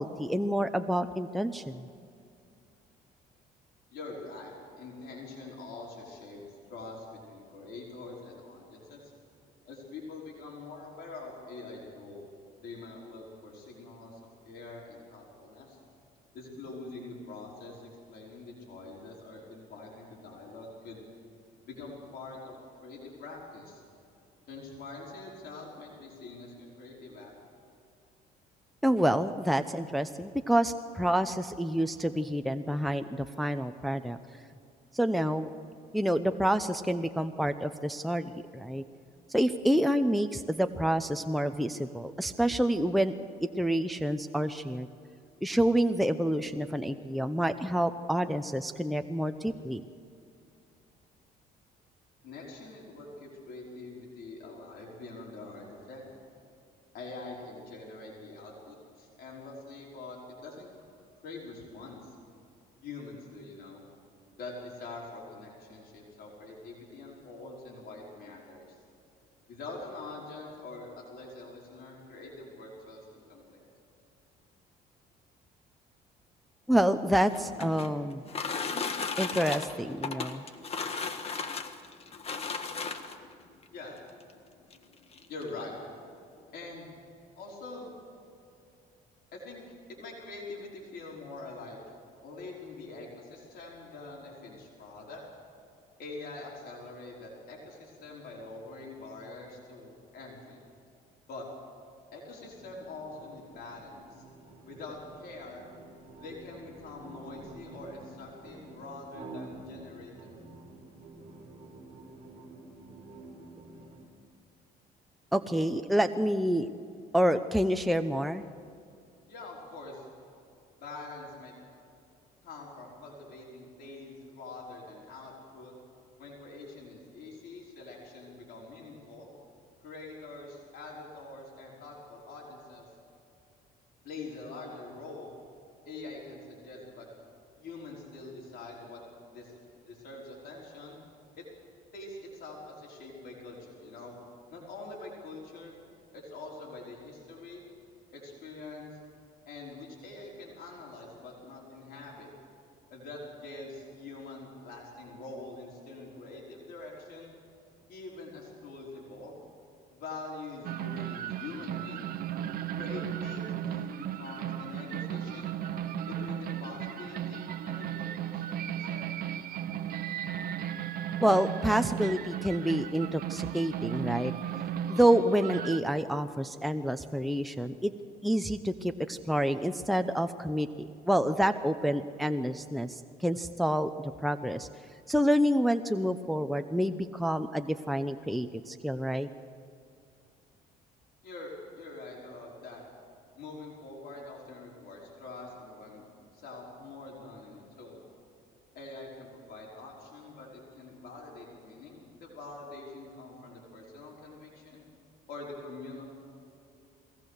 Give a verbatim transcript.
and more about intention. You're right. Intention also shapes trust between creators and audiences. As people become more aware of A I tools, they might look for signals of care and thoughtfulness. Disclosing the process, explaining the choices, or inviting the dialogue could become part of creative practice. Transparency itself might be seen as a creative act. Oh, well, that's interesting because process used to be hidden behind the final product. So now, you know, the process can become part of the story, right? So if A I makes the process more visible, especially when iterations are shared, showing the evolution of an idea might help audiences connect more deeply. Connection is what keeps creativity alive beyond the artist. A I can generate the outputs endlessly, but it doesn't crave response. Humans do, you know. That desire for connection shapes how creativity unfolds and why it matters. Without an audience, or at least a listener, creative work feels incomplete. Well, that's um, interesting, you know. Yeah, you're right. And also, I think it makes creativity feel more alive, live in the ecosystem than a finished product. A I accelerate that ecosystem by lowering barriers to entry. But ecosystem also need balance. Without care, they can become noisy or extractive rather than generative. Okay, let me, or can you share more? Yeah, of course, balance might come from cultivating taste rather than output. When creation is easy, selection becomes meaningful. Creators, editors, and thoughtful audiences plays a larger role. A I can suggest, but humans still decide what this deserves attention. It takes itself as a shape by culture, you know, not only by culture, it's also by the history, experience, and which A I can analyze but not inhabit. That gives human lasting role in steering creative direction, even as tools evolve. Values remain human. Creativity becomes a negotiation between responsibility and limitations. Well, possibility can be intoxicating, right? Though when an A I offers endless variation, it's easy to keep exploring instead of committing. Well, that open endlessness can stall the progress. So learning when to move forward may become a defining creative skill, right? You're, you're right about that. Moving forward often requires trust in oneself more than in a tool. A I can provide option, but it can validate meaning. The validation comes from the personal conviction or the communal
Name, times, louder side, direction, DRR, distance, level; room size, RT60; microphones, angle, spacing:
voice 1, 0.0-1.9 28.8-34.2 34.9-35.5 35.9-38.8 39.3-43.1 43.6-44.9 45.4-49.8 76.7-78.2 79.2-80.4 115.3-116.7 117.1-118.4 171.2-174.3 174.9-177.9 178.2-183.9 184.2-184.7 185.1-189.3, equal, ahead, 7 dB, 0.7 m, -28 dB
voice 2, 3.9-9.0 9.7-12.3 12.6-14.2 14.5-15.8 16.3-21.0 21.7-22.5 22.8-23.8 24.5-27.3 52.2-56.0 56.9-60.7 61.2-62.2 62.8-63.8 64.4-68.8 69.5-73.6 83.7-84.0 85.3-85.8 86.5-86.9 87.4-87.9 89.3-89.6 89.9-91.8 92.2-95.2 96.0-100.6 101.3-101.4 102.1-104.3 104.7-105.7 106.2-110.4 119.3-120.1 120.8-121.5 122.4-125.7 126.2-129.3 129.8-132.9 134.0-135.4 135.9-137.1 137.6-139.0 139.3-139.5 139.9-141.0 141.4-141.5 141.9-144.2 144.5-145.8 146.1-147.6 148.1-149.0 149.5-152.3 152.9-157.3 157.9-159.4 159.9-162.0 162.8-165.5 166.0-169.1 191.2-192.8 193.4-196.0 196.3-198.0 198.7-204.8 205.3-206.0, left 3 dB, 65° left, -2 dB, 5.2 m, -45 dB
sound 1, 77.2-83.3 84.2-84.3 84.7-84.8 85.1-85.5, left 5 dB, 35° left, 1.6 m, -35 dB
sound 2, 102.4-114.0, right 2 dB, 35° right, 5.1 m, -49 dB
sound 3, 160.6-175.8, right 10 dB, 60° right, 0.9 m, -35 dB
22.0 x 18.0 x 6.6 m, 2.5 s
cardioid pair, 110°, 17 cm